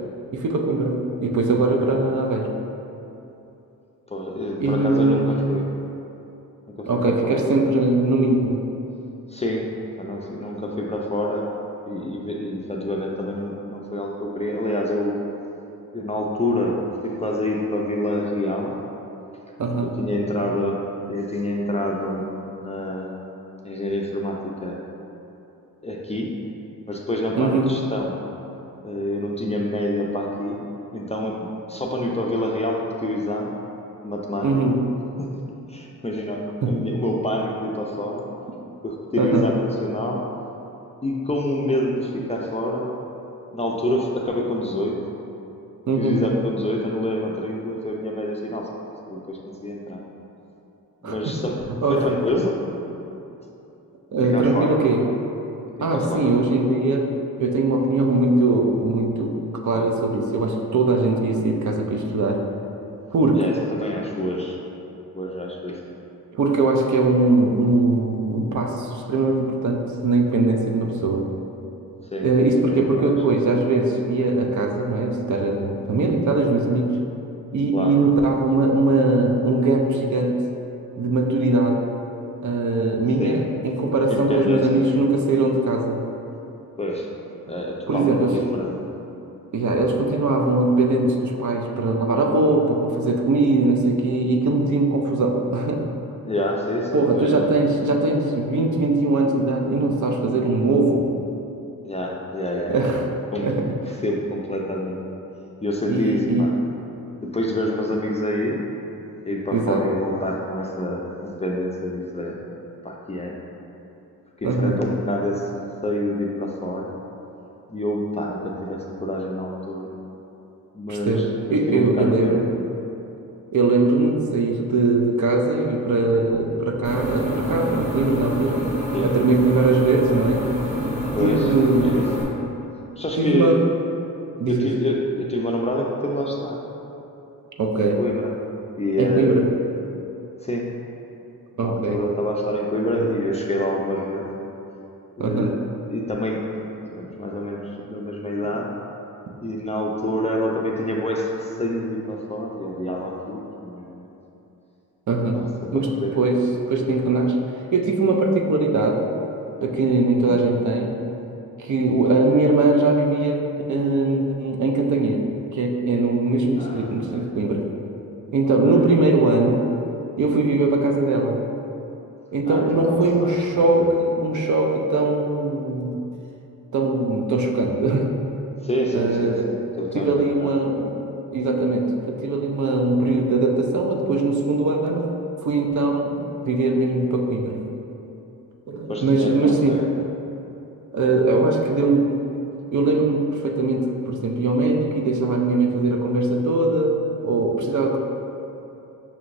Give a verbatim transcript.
E fui para Coimbra. E depois agora para Aveiro. Pô, eu, por acaso eu nunca E. fui. Nunca fui Ok, para ficaste fora. sempre no Minho. Sim, eu não fui- nunca fui para fora e, e, e efetivamente também não, não foi algo que eu queria. Aliás, eu, eu na altura estive quase a ir para Vila Real, que eu Aham. tinha entrado, eu tinha entrado na Engenharia Informática aqui, mas depois na parte de Uhum. gestão eh, eu não tinha média para aqui, então eu- só para não ir para Vila Real repeti o exame de matemática. Uhum. Imagina a minha- o meu pânico de ir para fora, fui repetir o exame Aham. nacional e com o medo de ficar fora, na altura f- acabei com dezoito, fiz o exame Uhum. com dezoito, anulei a matrícula e foi a minha média final, só só depois consegui entrar. Mas sam- foi Ok. tranquilo Eh, ficar tranquilo o fora, quê? Ah, ficar sim, fora. hoje em dia eu tenho uma opinião muito, muito clara sobre isso. Eu acho que toda a gente devia sair de casa para estudar, porque, Aliás, eu também acho hoje, hoje acho isso. porque eu acho que é um, um, um passo extremamente importante na independência de uma pessoa. Sim, Eh, Isso porquê? Porque eu acho. depois, às vezes, ia a casa, não é? Visitar a família, visitar os meus amigos, e, e Claro, notava uma, uma, um gap gigante de maturidade, eh, sim. minha em comparação com os meus Independência amigos que também. nunca saíram de casa. Pois, é Por exemplo, totalmente eles, diferente. já, eles continuavam dependentes dos pais para lavar a roupa, para fazer de comida, e não sei o quê, e aquilo metia-me confusão. Já, sim, sim, Porra, tu já imagino. tens, já tens vinte, vinte e um anos de idade e não sabes fazer um ovo. Já, já, já, já. Com- Percebo completamente. E eu E, senti isso, pá. e, Depois de ver os meus amigos aí, a ir para fora e exato. a voltar com essa independência diferente, pá, que é, porque enfrentam um Aham. bocado esse receio de ir para fora. E eu, pá, nunca tive essa coragem na altura, mas Percebo. nunca Eu, fiquei um eu, eu bocado de medo. lembro-me. Eu lembro-me de sair de, de casa e vir para, para cá, a vir para cá, para Coimbra na altura, a Yeah. tremer comigo várias vezes, não é? Pois, é Tive, isso. Mas acho tive que uma. eu, Diz tive, isso. eu, eu tive uma namorada que lá está, Ok. em Coimbra. E Em eh, Coimbra? sim, na Ok. altura estava a estar em Coimbra e eu cheguei lá algumas vezes. Eh, Aham. e também, pronto, tínhamos mais ou menos da mesma idade. E na altura ela também tinha bué esse receio de ir para fora e odiava aqui, genuinamente. Aham. Nossa, pá, Mas foi. depois, depois de entornares, eu tive uma particularidade a que nem toda a gente tem, que o- a minha irmã já vivia hum, em Cantanhede, que é, é no mesmo distrito, no distrito de Coimbra. Então, no primeiro ano, eu fui viver para a casa dela. Ah, Então, não então foi um sabe, choque, tranquilo. um choque tão, tão, tão chocante. Sim, sim, sim, Uh, sim. Estou Tive totalmente a ali entender. uma, exatamente, tive ali uma, um período de adaptação, mas depois no segundo ano fui então viver mesmo para Coimbra. Foste Mas, mesmo, mas ok. sim, uh, eu acho que deu. Eu lembro-me perfeitamente que, por exemplo, ia ao médico e deixava a minha mãe fazer a conversa toda, ou precisava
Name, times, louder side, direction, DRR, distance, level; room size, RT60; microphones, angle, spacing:
voice 1, 0.3-2.5 4.6-5.4 6.9-8.6 19.6-19.9 27.4-27.7 34.4-34.8 36.6-36.7 39.2-39.5 45.9-46.2 51.0-51.4 51.8-52.2 54.1-55.0 55.8-57.1 57.4-59.3 59.6-62.4 63.1-63.4 66.3-71.3 72.2-76.9 77.5-80.3 81.0-81.8 82.4-86.0 87.9-88.3 89.5-95.8 96.9-101.1 102.7-103.1 103.4-104.0 105.9-106.5 109.5-109.8 114.4-114.8 120.9-122.5 123.5-128.7 129.0-130.4 131.2-131.9 133.2-133.6 134.4-134.7 137.6-138.0 139.0-139.4 141.6-142.0 142.9-143.1 145.2-145.5 155.1-155.4 155.7-155.9 156.2-156.4 156.7-157.4 157.7-159.1 159.6-160.9 161.6-163.4 163.7-165.2 165.5-167.6 168.3-169.6 170.2-171.4 172.3-176.0 176.7-178.1 178.9-179.5 179.9-181.0 181.3-185.1 185.4-187.6 188.7-190.0 190.9-192.3 192.7-197.0 197.2-198.0, right 2 dB, 55° right, 1 dB, 0.5 m, -21 dB
voice 2, 4.1-5.6 6.8-7.4 9.3-9.7 10.0-11.5 11.9-15.1 15.9-16.8 17.0-18.7 19.8-20.8 21.1-23.1 23.6-24.8 25.8-26.3 26.9-28.2 28.8-30.6 30.9-31.4 31.7-33.5 34.0-34.5 35.2-35.3 35.7-38.2 38.8-40.2 41.0-42.9 43.5-45.0 46.0-48.7 49.1-50.0 51.0-52.6 54.3-54.7 55.9-56.3 59.7-59.9 63.3-64.6 65.1-65.8 72.1-72.3 72.7-73.1 77.7-77.9 83.2-83.4 84.1-84.9 86.8-87.1 87.5-88.7 96.2-97.5 101.8-102.9 103.3-103.5 104.0-105.0 105.6-106.5 107.2-108.6 109.2-112.4 112.8-113.3 114.4-115.5 115.8-116.9 117.7-119.9 120.7-122.4 128.9-129.1 131.2-131.5 131.8-132.0 133.0-133.5 134.5-136.6 137.8-138.3 138.8-139.4 140.4-140.7 141.6-144.2 145.2-145.5 145.9-148.7 149.4-154.1 155.3-155.5 155.7-156.2 160.2-160.4 166.6-167.3 168.6-168.8 172.5-173.9 178.6-180.1 180.4-180.5 188.9-189.8, left 1 dB, 20° left, -2 dB, 0.4 m, -27 dB
sound 1, 126.8-132.2, right 1 dB, 20° right, 1.1 m, -26 dB
5.8 x 2.9 x 2.5 m, 2.9 s
cardioid pair, 65°, 37 cm